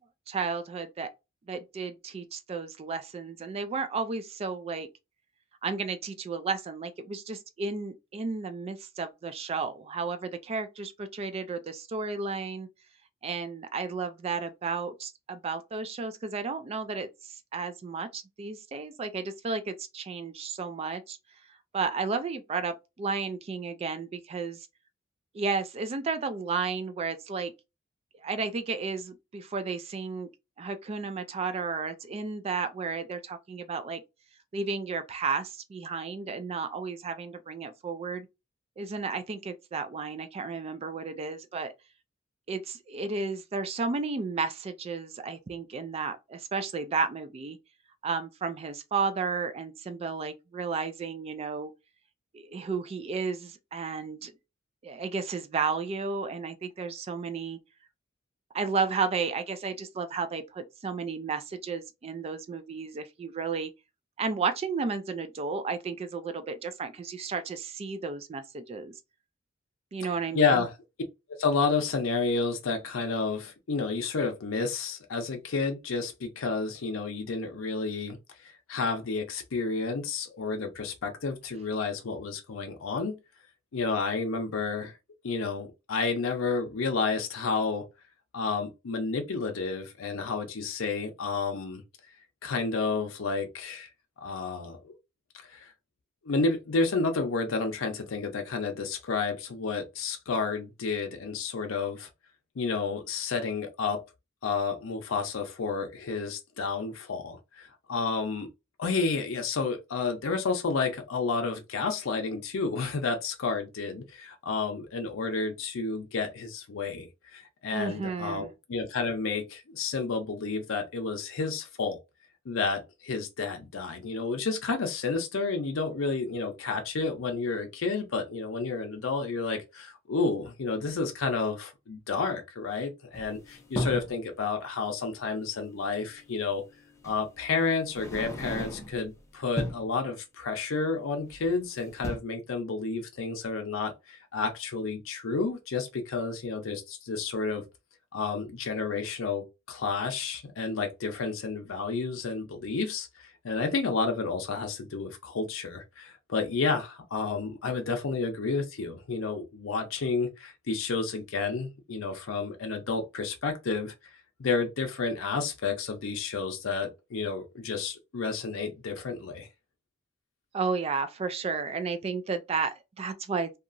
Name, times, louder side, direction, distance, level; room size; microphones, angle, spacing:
voice 1, 0.3-1.1 1.5-4.9 5.6-12.7 13.2-17.1 17.5-21.2 21.7-24.7 25.3-27.5 28.2-30.3 30.6-34.0 34.5-38.3 38.8-41.7 42.5-47.6 48.0-51.7 52.3-54.3 54.8-57.6 58.5-63.7 64.2-68.9 69.9-70.6 117.7-118.5 170.5-173.6, right 4 dB, 30° right, 0.3 m, -33 dB
voice 2, 70.0-70.7 71.4-78.2 78.4-83.2 83.7-85.0 85.2-87.9 88.3-91.8 92.4-93.9 94.2-95.0 95.5-95.7 96.2-102.1 102.6-104.0 104.4-108.5 108.8-122.0 122.5-136.6 137.0-147.6 148.1-163.9 164.4-169.5, left 4 dB, 75° left, 0.6 m, -31 dB
sound 1, 133.1-134.2 135.8-135.9 137.0-137.3 137.8-139.1 139.4-139.9 141.3-141.6 141.9-142.2, equal, 15° left, 0.6 m, -35 dB
2.8 x 2.3 x 2.5 m
head